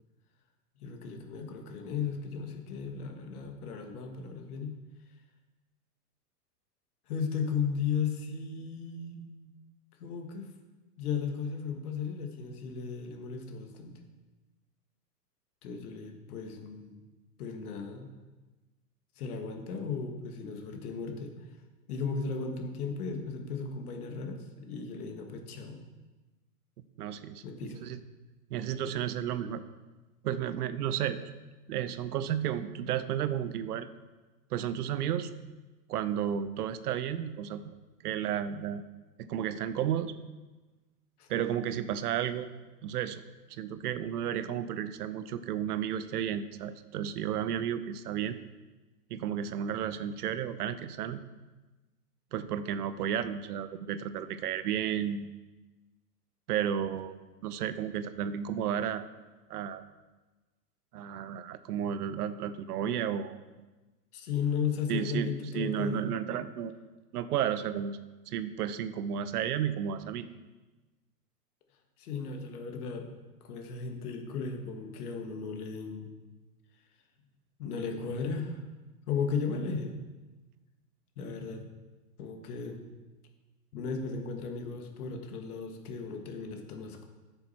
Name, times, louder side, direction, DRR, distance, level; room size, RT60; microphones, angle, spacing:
voice 1, 0.8-4.8 7.1-9.4 10.0-10.5 11.0-14.0 15.6-17.0 17.4-18.1 19.2-21.3 21.9-25.8 27.4-27.9 41.2-41.3 64.1-66.1 72.0-73.1 73.4-76.1 77.6-78.6 79.1-80.0 81.2-81.6 82.2-82.8 83.7-87.0, left 5 dB, 65° left, 4 dB, 1.9 m, -35 dB
voice 2, 27.0-27.4 27.8-28.0 28.5-29.6 30.2-31.2 31.7-33.9 34.5-35.3 35.9-37.7 38.0-38.8 39.2-40.1 41.3-42.5 42.8-43.2 43.5-48.4 49.1-51.2 52.3-55.3 56.5-57.2 57.4-59.0 59.5-59.8 60.9-63.4 64.9-66.7 67.1-68.0 68.3-70.3, right 9 dB, 70° right, 13 dB, 0.8 m, -32 dB
10.5 x 6.9 x 4.2 m, 1.2 s
hypercardioid pair, 130°, 48 cm